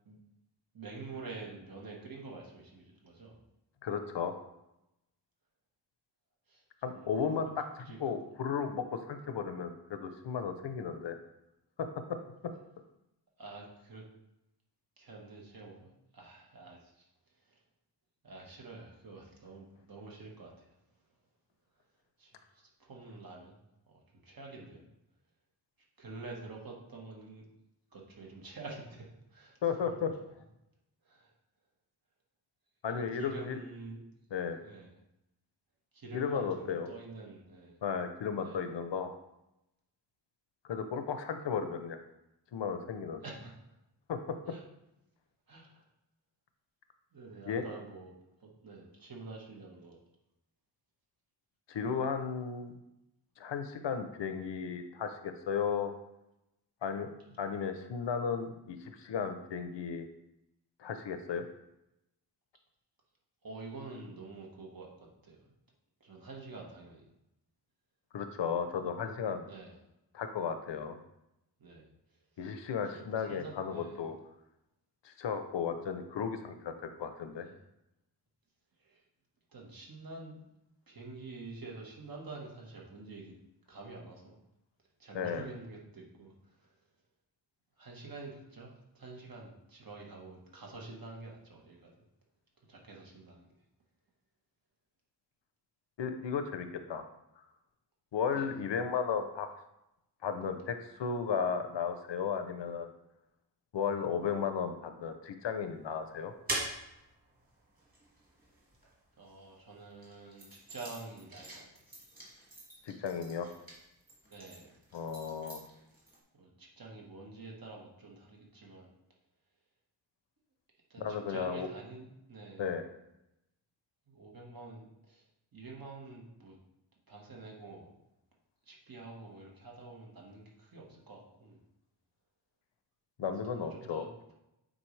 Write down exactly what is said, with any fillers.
맹물에 면에 끓인 거 말씀이신 거죠? 그렇죠. 한 오 분만 저는 딱 그, 잡고 후루룩 먹고 삼켜버리면 그래도 십만 원 생기는데. 아, 그렇게 하는데 제가 뭐, 아, 아, 아, 싫어요. 그거 너무, 너무 싫은 것 같아요. 스폰 라면? 어, 좀 최악인데요. 근래 들어봤던 것 중에 좀 최악인데요. 스폰 라면. 아니, 그 이런, 이, 기름, 예, 예, 이런 건 기름만 듬뿍 어때요? 떠 있는, 예, 예, 기름만 떠 예. 있는 거. 그래도 꼴깍 삼켜버리면 그냥 십만 원 생기는데. 네네, 예? 아까 뭐, 어, 네, 질문하시려는 거. 지루한 한 시간 비행기 타시겠어요? 아니면, 아니면 신나는 이십 시간 비행기 타시겠어요? 어, 이거는 너무 그거 같아요. 전 한 시간 당연히. 그렇죠. 저도 한 시간 네, 탈 것 같아요. 네. 이십 시간 신나게 상상, 가는 네, 것도 지쳐갖고 완전히 그로기 상태가 될 것 같은데. 네. 일단 신난 비행기에서 신난다는 게 사실 잘 뭔지 이게 감이 안 와서 잘 네. 모르겠는 것도 있고 한 시간이 낫죠? 한 시간 지루하게 가고 가서 쉰다는 게 낫죠. 어딜 가든 도착해서 쉰다는 게. 이, 이거 재밌겠다. 월 네. 이백만 원 받, 받는 백수가 나으세요? 아니면 월 오백만 원 받는 직장인이 나으세요? 어, 저는 직장인이 나요. 직장인이요? 네. 어, 뭐 직장이 뭔지에 따라 뭐 좀 다르겠지만 일단 나는 그냥, 직장에 오- 다닌 네. 네, 오백만 원, 이백만 원은 뭐 방세 내고 식비하고 뭐 이렇게 하다 보면 남는 게 크게 없을 것 같고 남는 건 좀 더 없죠.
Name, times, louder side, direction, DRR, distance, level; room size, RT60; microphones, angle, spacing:
voice 1, 0.7-3.4 6.5-6.6 6.9-7.5 7.9-8.0 13.4-14.1 15.0-17.1 17.5-17.6 18.2-20.6 22.2-22.3 22.8-23.6 23.9-24.8 26.0-27.5 27.9-29.6 29.8-30.2 31.0-31.3 33.1-34.0 34.6-34.9 35.9-37.7 38.4-38.6 43.2-43.6 44.5-44.6 45.5-45.9 47.1-48.1 48.4-50.0 63.4-65.4 66.0-67.0 69.5-69.7 71.6-71.9 72.9-74.0 77.4-77.6 78.8-79.0 79.5-80.5 80.9-83.3 83.7-84.4 85.0-86.7 87.8-91.9 92.7-93.5 98.3-98.5 109.2-111.7 114.3-114.7 116.3-118.9 120.9-122.7 124.1-125.2 125.5-126.6 127.1-127.9 128.7-131.6 133.5-134.1, right 3 dB, 50° right, -1 dB, 1.5 m, -48 dB
voice 2, 3.8-4.3 6.8-11.2 11.8-12.2 12.4-12.5 29.6-30.1 32.8-33.6 34.3-34.6 36.1-36.9 37.8-39.1 40.6-42.0 42.5-43.2 44.1-44.4 47.4-47.6 51.7-52.8 53.4-55.9 56.8-57.1 57.4-60.1 60.8-61.5 68.1-69.5 70.1-71.0 72.4-74.2 75.0-77.5 85.1-85.5 96.0-97.1 98.1-99.5 100.2-102.9 103.7-106.3 112.9-113.5 114.9-115.6 121.0-121.7 122.6-122.8 133.2-134.1, left 6 dB, 75° left, 8 dB, 0.7 m, -34 dB
sound 1, 105.7-109.3 109.9-116.2, right 1 dB, 20° right, 2.1 m, -44 dB
8.9 x 4.1 x 3.2 m, 0.88 s
wide cardioid pair, 155°, 43 cm